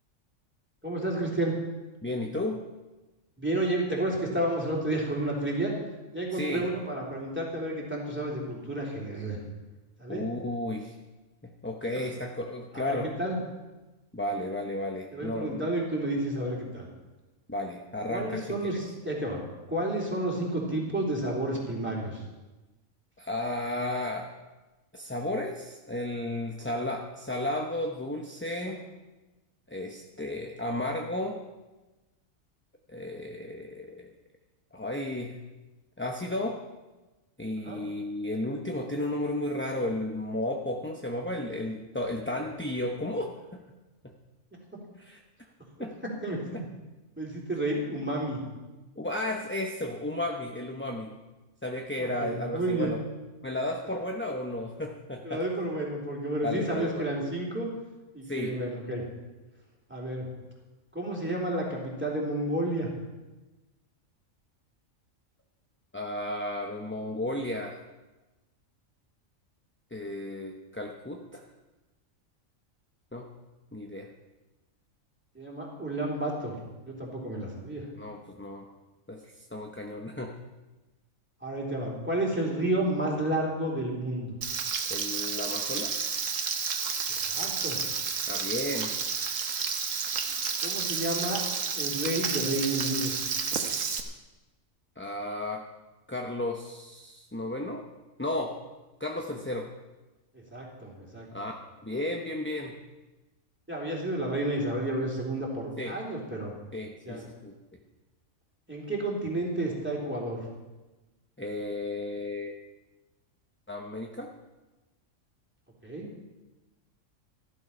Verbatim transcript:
¿Cómo estás, Cristian? Bien, ¿y tú? Bien, oye, ¿te acuerdas que estábamos el otro día con una trivia? Ya encontré uno Sí. para preguntarte a ver qué tanto sabes de cultura general. ¿Sale? Uy, ok, está co- A ver qué claro. tal. Vale, vale, Te vale. voy No, preguntando y tú me dices a ver qué tal. vale, arranca ¿Cuáles si son los, quieres. ya te va, ¿cuáles son los cinco tipos de sabores primarios? Ah, ¿sabores? El sala- salado, dulce, este, amargo, eh, ay, ácido. Ajá. Y el último tiene un nombre muy raro, el mopo, ¿cómo se llamaba? El, el, to- el tanti, ¿o cómo? Me hiciste reír, umami. Ah, es eso, umami, el umami. Sabía que Ok, era algo muy así. Bueno, bien. ¿me la das por buena o no? Te la doy por bueno, porque bueno, sí Vale, vale, sabes que eran vale. cinco y que, Sí. bueno, ok. A ver, ¿cómo se llama la capital de Mongolia? Ah, de Mongolia, eh, Calcut, no, ni idea. Se llama Ulan Bator. Yo tampoco me la sabía. No, pues no, pues está muy cañón. Ahora ahí te va. ¿Cuál es el río más largo del mundo? ¿El Amazonas? Exacto. Está bien. ¿Cómo se llama el rey de Reino Unido? Ah, Carlos noveno. No, Carlos tercero. Exacto, exacto. Ah, bien, bien, bien. Ya había sido la reina Isabel ya segunda por Sí, años, pero sí, sí, ya. sí, sí, sí. ¿En qué continente está Ecuador? Eh, América. Ok.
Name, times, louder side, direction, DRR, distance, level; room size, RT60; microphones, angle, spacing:
voice 1, 0.8-1.6 3.4-5.7 6.1-9.4 10.0-10.2 12.7-13.4 15.1-16.9 18.1-19.4 19.7-22.2 37.6-37.8 46.2-46.6 47.2-48.4 52.0-53.0 55.2-57.7 58.1-59.0 59.9-60.3 60.9-62.9 75.3-76.6 76.9-77.8 81.4-84.3 87.2-87.8 90.6-91.4 91.7-93.1 100.3-101.3 103.7-106.5 107.1-107.2 108.7-110.4 115.8-116.1, right 1 dB, 10° right, -3 dB, 3.3 m, -31 dB
voice 2, 2.0-2.6 6.3-6.7 10.1-11.0 11.4-13.1 14.1-15.7 17.5-18.8 23.2-24.3 24.9-28.9 29.7-31.4 32.9-34.1 34.7-35.4 36.0-36.6 37.4-43.6 44.0-44.1 45.0-45.2 45.8-45.9 49.0-51.2 51.6-53.0 53.4-55.4 56.4-57.1 58.2-58.6 65.9-67.8 69.9-71.5 73.1-73.3 73.7-74.1 77.9-78.7 79.1-80.3 84.9-86.0 88.3-89.0 95.0-95.6 96.1-97.8 98.2-98.6 99.0-99.7 101.3-101.6 101.8-102.8 105.8-106.0 106.7-107.5 111.4-112.6 113.7-114.3, left 1 dB, 10° left, 1 dB, 0.7 m, -33 dB
Frying (food), 84.4-94.0, right 6 dB, 70° right, 1.4 m, -31 dB
14.0 x 12.0 x 5.5 m, 1.1 s
omnidirectional pair, 1.4 m